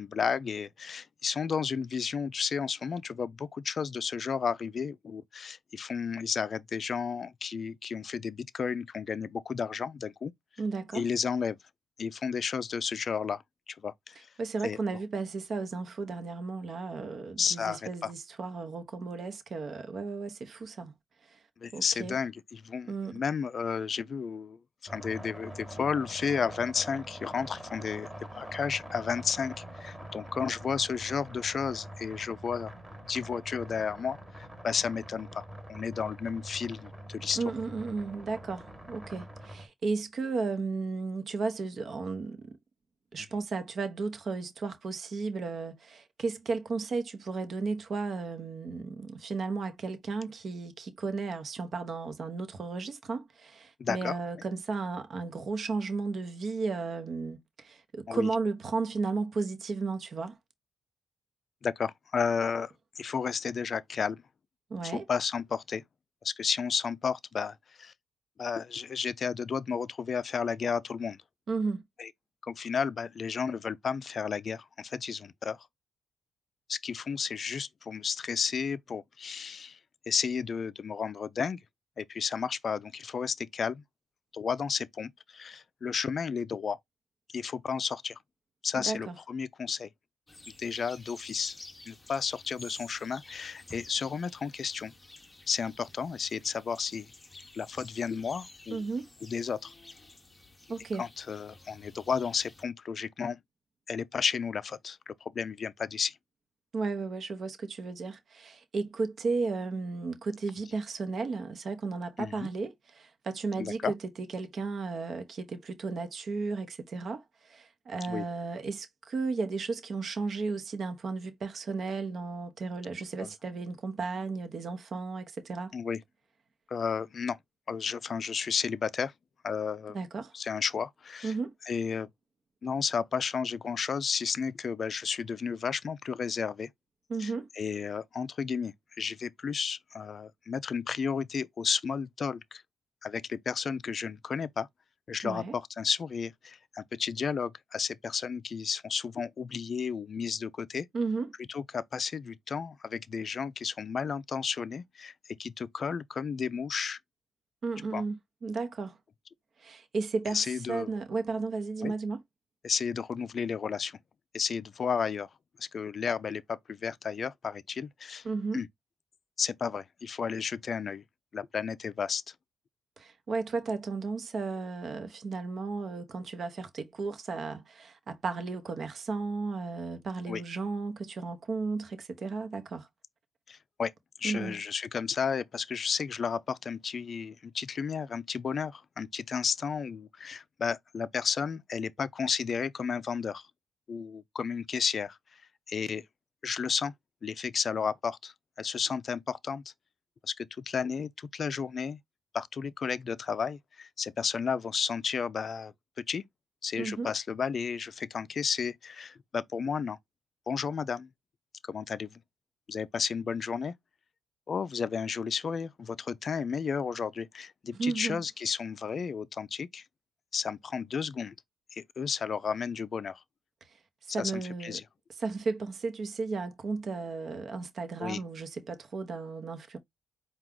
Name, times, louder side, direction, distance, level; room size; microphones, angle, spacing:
voice 1, 0.0-10.3 10.9-11.6 12.0-14.3 14.6-14.8 17.4-18.1 21.6-32.7 33.1-35.4 35.7-37.4 53.8-54.2 58.1-58.3 61.6-64.2 64.8-65.8 66.2-67.9 68.4-71.2 72.0-72.1 72.4-75.7 76.7-79.8 80.1-81.6 82.0-83.8 84.3-86.8 87.3-88.2 88.6-89.9 90.6-91.6 91.9-94.9 95.5-97.1 97.5-98.8 99.2-99.7 101.0-103.4 103.9-106.2 112.2-112.5 113.6-113.9 118.0-118.3 123.2-123.3 125.7-126.0 126.7-127.4 127.7-129.1 129.4-130.0 130.3-131.3 131.7-132.1 132.6-136.7 137.2-142.6 143.0-144.7 145.1-150.9 151.5-155.1 155.4-157.0 157.9-158.0 160.3-160.9 161.8-161.9 162.6-164.0 164.3-165.3 165.6-168.3 168.5-168.7 169.4-171.0 171.3-172.2 180.3-180.4 183.5-183.9 184.2-193.5 193.9-195.2 195.7-196.0 196.4-196.9 197.2-199.6 200.2-202.0 202.3-205.7 206.1-206.2 206.6-210.0 210.5-211.1 211.6-212.2 212.7-213.7 214.5-219.8 220.3-221.3 221.7-223.2 224.1-224.3 224.6-224.8 228.0-228.2, left 6 dB, 45° left, 0.4 m, -32 dB
voice 2, 10.6-11.0 14.4-20.9 21.3-21.4 21.7-22.1 22.9-23.2 37.4-42.6 43.1-60.4 64.7-65.1 71.5-71.8 88.7-89.2 98.7-99.1 100.7-101.0 106.7-125.7 129.9-130.3 131.2-131.5 137.1-137.5 145.2-145.5 150.9-151.3 157.6-159.0 159.6-162.2 168.2-168.6 173.0-182.9 184.2-184.6 206.8-207.1 217.7-218.2 224.1-224.8 225.2-229.8, right 4 dB, 50° right, 0.9 m, -34 dB
sound 1, 24.9-39.7, right 1 dB, 10° right, 1.1 m, -45 dB
sound 2, 90.3-102.6, left 2 dB, 15° left, 0.7 m, -52 dB
4.6 x 2.4 x 3.7 m
cardioid pair, 90°, 0 cm